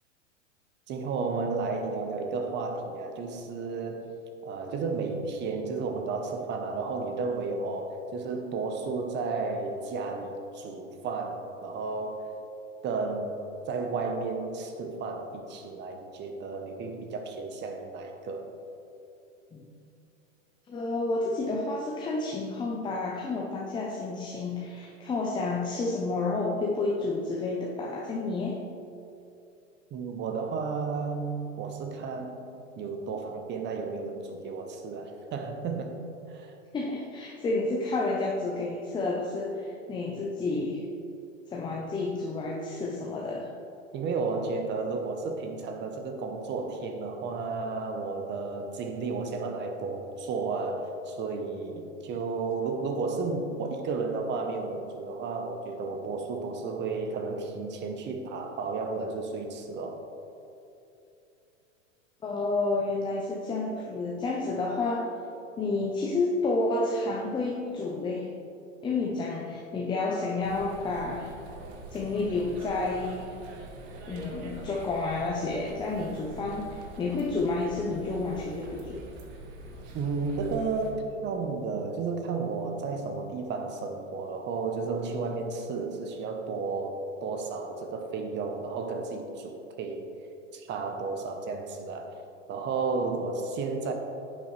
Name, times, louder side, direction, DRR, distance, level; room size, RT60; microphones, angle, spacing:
voice 1, 0.9-4.1 4.4-12.3 12.8-18.5 29.9-35.9 36.3-36.5 43.9-60.0 79.9-90.1 90.5-92.1 92.5-93.9, right 4 dB, 30° right, 5 dB, 0.8 m, -33 dB
voice 2, 20.7-28.6 36.7-40.9 41.5-43.5 62.2-65.1 65.6-68.3 68.8-71.3 71.9-73.2 74.1-79.0, left 3 dB, 10° left, -1 dB, 0.5 m, -30 dB
sound 1, 70.4-80.9, right 1 dB, 55° right, 1.5 m, -44 dB
9.9 x 7.3 x 3.2 m, 2.8 s
hypercardioid pair, 115°, 38 cm